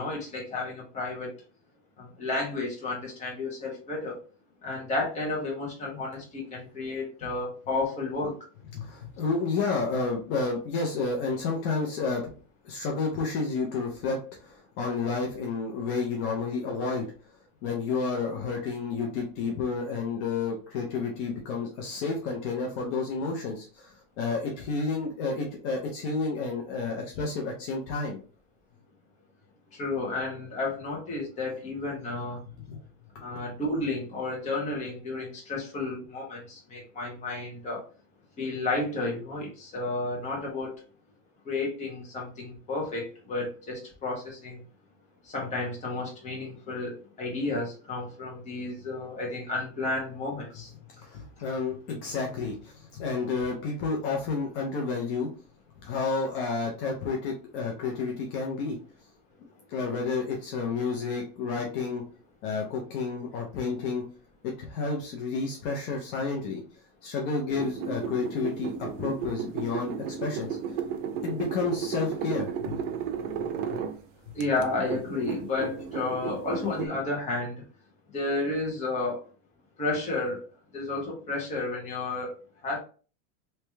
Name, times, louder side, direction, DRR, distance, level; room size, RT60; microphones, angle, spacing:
voice 1, 0.0-1.3 2.0-4.2 4.6-8.4 29.7-32.4 33.2-37.8 38.4-40.8 41.4-44.6 45.2-50.7 74.3-77.6 78.1-79.2 79.8-80.4 80.7-82.3 82.6-82.8, left 2 dB, 20° left, -3 dB, 1.1 m, -32 dB
voice 2, 8.7-12.3 12.6-17.3 17.6-28.2 32.7-32.8 51.0-55.3 55.8-58.8 59.7-62.0 62.4-64.0 64.4-66.6 67.0-70.6 71.2-72.8, left 4 dB, 45° left, 0 dB, 0.7 m, -30 dB
sound 1, 67.5-74.0 74.4-76.9, right 7 dB, 70° right, 0.8 m, -34 dB
3.2 x 2.9 x 3.3 m, 0.38 s
supercardioid pair, 170°, 38 cm